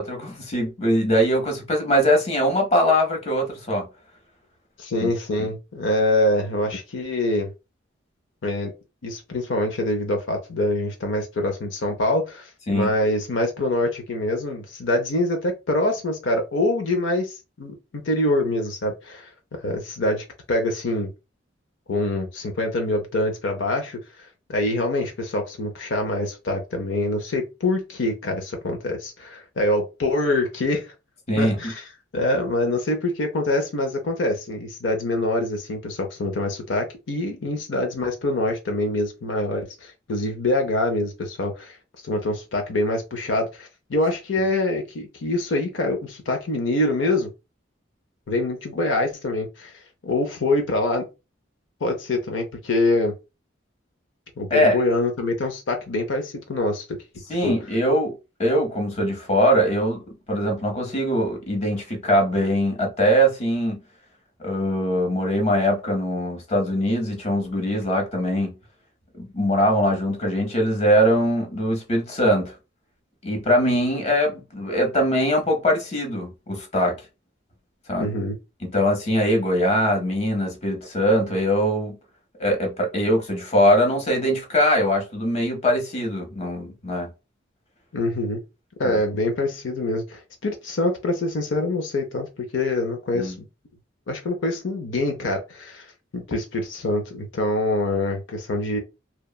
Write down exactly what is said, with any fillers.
outra eu consigo, e daí eu consigo pensar, mas é assim, é uma palavra que outra só. Sim, sim. É, eu acho que é, isso principalmente é devido ao fato da gente estar mais próximo de São Paulo, Sim. mas mais pro norte aqui mesmo, cidadezinhas até próximas, cara, ou de mais interior mesmo, sabe? É, cidade que tu pega assim, com cinquenta mil habitantes para baixo, aí realmente o pessoal costuma puxar mais sotaque também. Não sei por que, cara, isso acontece. É o porquê, né? Sim. É, mas não sei por que acontece, mas acontece. Em cidades menores, assim, o pessoal costuma ter mais sotaque, e em cidades mais pro norte também, mesmo maiores. Inclusive B H mesmo, o pessoal costuma ter um sotaque bem mais puxado. E eu acho que é que, que isso aí, cara, o sotaque mineiro mesmo, vem muito de Goiás também. Ou foi pra lá, pode ser também, porque o povo É, goiano também tem um sotaque bem parecido com o nosso daqui. Tipo, sim, eu, eu, como sou de fora, eu, por exemplo, não consigo identificar bem, até assim, eu morei uma época nos Estados Unidos e tinha uns guris lá que também moravam lá junto com a gente, e eles eram do Espírito Santo. E para mim é, é também é um pouco parecido o sotaque, sabe? uhum, Então, assim, aí Goiás, Minas, Espírito Santo, eu, é, é pra- eu que sou de fora não sei identificar, eu acho tudo meio parecido, não, né? uhum. É bem parecido mesmo. Espírito Santo, pra ser sincero, eu não sei tanto, porque eu não Hum. conheço, acho que eu não conheço ninguém, cara, do Espírito Santo. Então, é questão de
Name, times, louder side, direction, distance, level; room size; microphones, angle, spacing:
voice 1, 0.0-3.9 5.0-5.1 12.7-12.9 31.3-31.7 54.5-54.8 57.3-63.8 64.4-68.5 69.1-72.5 73.2-77.0 77.9-78.1 78.6-82.0 82.4-87.1 88.8-89.0 93.1-93.4, equal, 35° left, 0.8 m, -22 dB
voice 2, 4.8-7.5 8.4-8.7 9.0-21.1 21.9-24.0 24.5-30.9 31.4-31.8 32.1-41.8 42.0-47.3 48.3-51.0 51.8-53.1 54.4-57.0 57.4-57.5 78.0-78.4 87.9-88.4 88.8-93.3 94.1-95.9 96.1-98.8, left 1 dB, 75° left, 0.5 m, -25 dB
2.8 x 2.2 x 2.2 m
head